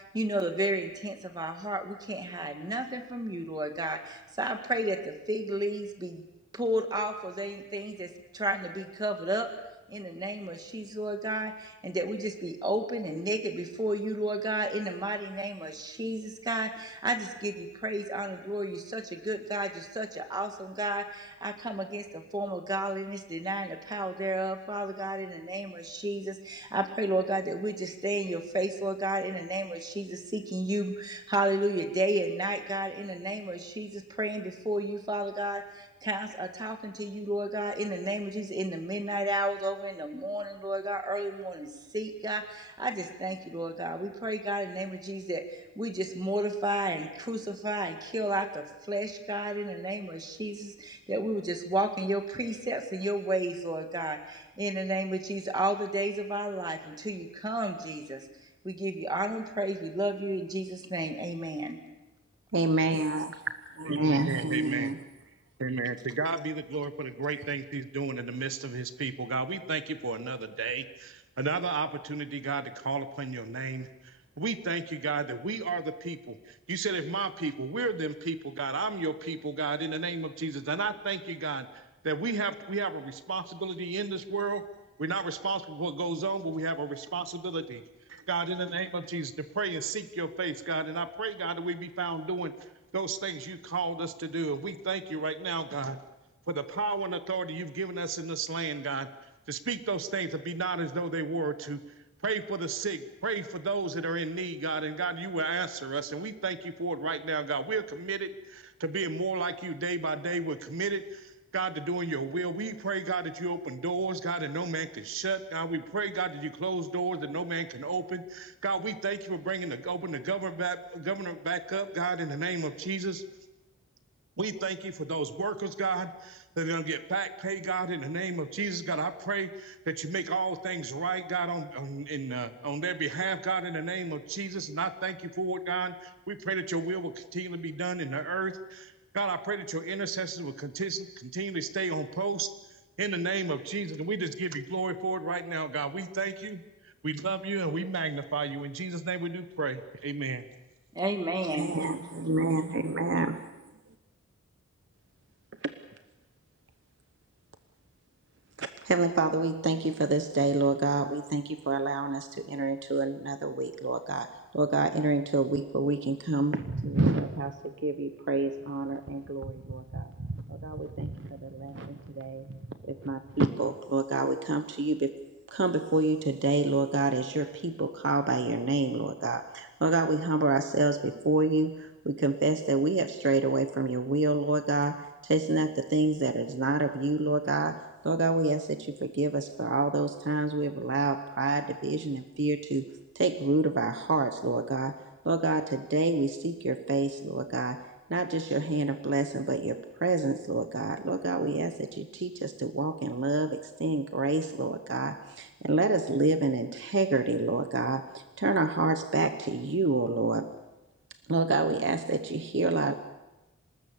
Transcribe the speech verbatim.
You know the very intents of our heart. We can't hide nothing from you, Lord God. So I pray that the fig leaves be pulled off of any things that's trying to be covered up in the name of Jesus, Lord God, and that we just be open and naked before you, Lord God, in the mighty name of Jesus, God. I just give you praise, honor, glory. You're such a good God. You're such an awesome God. I come against the form of godliness, denying the power thereof, Father God, in the name of Jesus. I pray, Lord God, that we just stay in your face, Lord God, in the name of Jesus, seeking you, hallelujah, day and night, God, in the name of Jesus, praying before you, Father God. Times are talking to you, Lord God, in the name of Jesus, in the midnight hours, over in the morning, Lord God, early morning seek, God. I just thank you, Lord God. We pray, God, in the name of Jesus, that we just mortify and crucify and kill out the flesh, God, in the name of Jesus, that we would just walk in your precepts and your ways, Lord God, in the name of Jesus, all the days of our life until you come, Jesus. We give you honor and praise. We love you in Jesus' name. Amen. Amen. Amen. Amen. Amen. Amen. To God be the glory for the great things he's doing in the midst of his people. God, we thank you for another day, another opportunity, God, to call upon your name. We thank you, God, that we are the people. You said, if my people, we're them people, God. I'm your people, God, in the name of Jesus. And I thank you, God, that we have we have a responsibility in this world. We're not responsible for what goes on, but we have a responsibility, God, in the name of Jesus, to pray and seek your face, God. And I pray, God, that we be found doing those things you called us to do. And we thank you right now, God, for the power and authority you've given us in this land, God, to speak those things and be not as though they were, to pray for the sick, pray for those that are in need, God. And God, you will answer us. And we thank you for it right now, God. We're committed to being more like you day by day. We're committed, God, to doing your will. We pray, God, that you open doors, God, that no man can shut. God, we pray, God, that you close doors that no man can open. God, we thank you for bringing the, open the governor back, governor back up, God, in the name of Jesus. We thank you for those workers, God, that are going to get back pay, God, in the name of Jesus. God, I pray that you make all things right, God, on, on, in, uh, on their behalf, God, in the name of Jesus. And I thank you for it, God. We pray that your will will continue to be done in the earth. God, I pray that your intercessors will continue, continue to stay on post in the name of Jesus. And we just give you glory for it right now, God. We thank you, we love you, and we magnify you. In Jesus' name we do pray. Amen. Amen. Amen. Amen. Heavenly Father, we thank you for this day, Lord God. We thank you for allowing us to enter into another week, Lord God. Lord God, enter into a week where we can come to the house to give you praise, honor, and glory, Lord God. Lord God, we thank you for the lesson today with my people. Lord God, we come to you, come before you today, Lord God, as your people called by your name, Lord God. Lord God, we humble ourselves before you. We confess that we have strayed away from your will, Lord God, chasing after things that is not of you, Lord God. Lord God, we ask that you forgive us for all those times we have allowed pride, division, and fear to take root of our hearts, Lord God. Lord God, today we seek your face, Lord God, not just your hand of blessing, but your presence, Lord God. Lord God, we ask that you teach us to walk in love, extend grace, Lord God, and let us live in integrity, Lord God. Turn our hearts back to you, O Lord. Lord God, we ask that you heal our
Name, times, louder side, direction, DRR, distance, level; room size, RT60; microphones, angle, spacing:
voice 1, 0.0-6.2 6.5-9.5 9.9-61.8 151.0-151.7, right 1 dB, 20° right, 6 dB, 1.9 m, -32 dB
voice 2, 62.5-63.3 63.8-65.0 151.5-153.4 155.6-155.7 158.6-172.6 172.8-175.2 175.5-192.9 193.1-210.6 211.3-212.9, right 3 dB, 60° right, 10 dB, 0.9 m, -28 dB
voice 3, 63.9-64.9 65.6-84.6 85.0-87.8 88.1-92.5 92.9-96.0 96.5-99.1 99.5-101.8 102.2-123.2 124.4-142.5 143.0-146.6 147.0-150.4, right 4 dB, 80° right, 12 dB, 1.2 m, -32 dB
25.5 x 20.0 x 7.2 m, 1.0 s
head